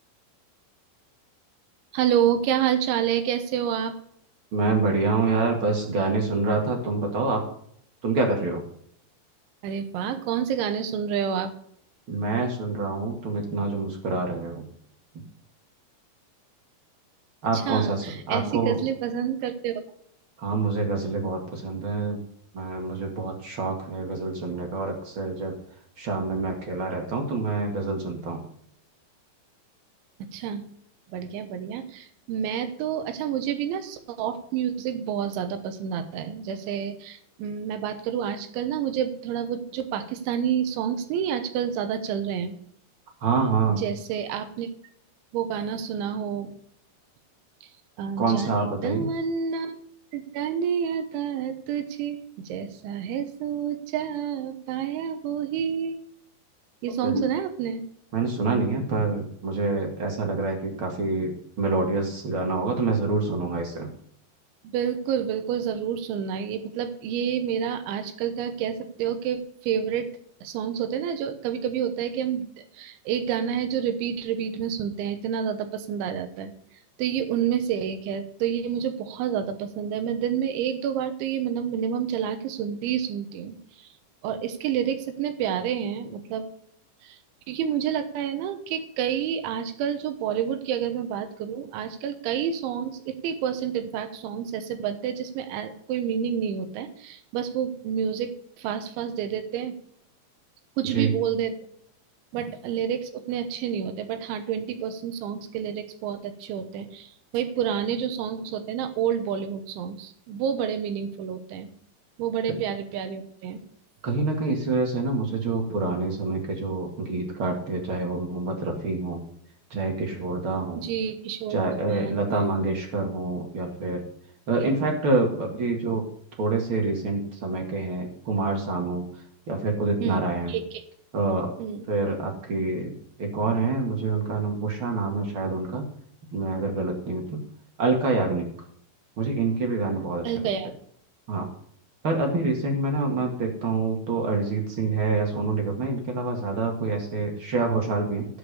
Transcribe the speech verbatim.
Hello. क्या हाल चाल है? कैसे हो आप? मैं बढ़िया हूँ यार, बस गाने सुन रहा था। तुम बताओ, आप तुम क्या कर रहे हो? अरे वाह, कौन से गाने सुन रहे हो आप? मैं सुन रहा हूँ तुम इतना जो मुस्कुरा रहे हो। आप अच्छा। कौन सा सुन ऐसी आपको? गजलें पसंद करते हो? हाँ, मुझे गज़लें बहुत पसंद है। मैं मुझे बहुत शौक है गज़ल सुनने का, और अक्सर जब शाम में मैं अकेला रहता हूँ तो मैं गज़ल सुनता हूँ। अच्छा। बढ़िया बढ़िया। मैं तो अच्छा, मुझे भी ना सॉफ्ट म्यूजिक बहुत ज्यादा पसंद आता है। जैसे हम्म, मैं बात करूँ आजकल ना, मुझे थोड़ा वो जो पाकिस्तानी सॉन्ग्स नहीं आजकल ज्यादा चल रहे हैं। हाँ हाँ। जैसे आपने वो गाना सुना हो, अ, कौन सा, आप जाने बताइए। तमन्ना, जाने अदा, तुझे जैसा है सोचा, पाया वो ही। ये सॉन्ग सुना है आपने? मैंने सुना नहीं है, पर मुझे ऐसा लग रहा है कि काफ़ी मेलोडियस गाना होगा, तो मैं ज़रूर सुनूंगा इसे। बिल्कुल बिल्कुल, जरूर सुनना। ये मतलब ये मेरा आजकल का कह सकते हो कि फेवरेट सॉन्ग्स होते हैं ना। जो कभी कभी होता है कि हम एक गाना है जो रिपीट रिपीट में सुनते हैं, इतना ज्यादा पसंद आ जाता है। तो ये उनमें से एक है। तो ये मुझे बहुत ज्यादा पसंद है। मैं दिन में एक दो बार तो ये मतलब मिनिमम चला के सुनती ही सुनती हूँ। और इसके लिरिक्स इतने प्यारे हैं मतलब। क्योंकि मुझे लगता है ना कि कई आजकल जो बॉलीवुड की अगर मैं बात करूं, आजकल कई songs, eighty percent in fact songs ऐसे बनते हैं जिसमें ऐ- कोई मीनिंग नहीं होता है। बस वो म्यूजिक फास्ट फास्ट दे देते हैं, कुछ जी। भी बोल देते हैं। बट लिरिक्स उतने अच्छे नहीं होते। बट हाँ, ट्वेंटी परसेंट सॉन्ग्स के लिरिक्स बहुत अच्छे होते हैं। वही पुराने जो सॉन्ग्स होते हैं ना, ओल्ड बॉलीवुड सॉन्ग्स, वो बड़े मीनिंगफुल होते हैं। वो बड़े प्यारे प्यारे होते हैं। कहीं ना कहीं इस वजह से ना मुझे जो पुराने समय के जो गीतकार थे, चाहे वो मोहम्मद रफ़ी हों, चाहे किशोरदा हों, जी, किशोर दा चाहे अ, है। लता हाँ। मंगेशकर हों, या फिर जी। इनफैक्ट अभी जो थोड़े से रिसेंट समय के हैं, कुमार सानू, या फिर उदित हम्म। नारायण, एक एक। अ, हम्म। फिर आपकी एक और है, मुझे उनका नाम उषा नाम है शायद उनका, मैं अगर गलत नहीं हूँ तो, अलका याग्निक। मुझे इनके भी गाने बहुत अच्छे लगते अलकयार। हैं। हाँ। पर अभी रिसेंट में ना मैं देखता हूँ तो अरिजीत सिंह है या सोनू निगम है, इनके अलावा ज़्यादा कोई ऐसे, श्रेया घोषाल भी हैं,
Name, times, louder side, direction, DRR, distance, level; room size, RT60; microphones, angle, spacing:
voice 1, 1.9-3.9 9.6-11.5 17.5-19.8 30.3-30.6 31.1-42.5 43.8-44.7 45.3-46.5 48.0-49.8 50.1-52.2 52.4-56.0 56.8-57.8 64.6-76.5 77.0-83.9 84.2-86.5 87.0-87.2 87.5-99.8 100.8-101.5 102.3-111.7 112.2-113.6 120.8-122.6 124.6-124.7 130.0-130.2 130.5-130.8 131.6-131.8 140.2-140.7, right 8 dB, 90° right, 8 dB, 3.4 m, -29 dB
voice 2, 4.5-7.4 8.0-8.6 12.1-14.7 17.4-18.8 20.4-22.2 22.5-25.5 26.0-28.5 43.2-43.8 48.2-49.1 57.0-57.2 58.1-63.9 100.9-101.1 114.0-119.2 119.7-120.8 121.5-124.0 124.5-126.0 126.4-129.1 129.5-130.5 131.1-131.5 131.9-132.9 133.2-135.9 136.3-137.4 137.8-138.4 139.2-140.3 141.3-141.4 142.0-148.2, right 3 dB, 45° right, 1 dB, 1.7 m, -26 dB
15.5 x 5.2 x 6.7 m, 0.65 s
omnidirectional pair, 5.3 m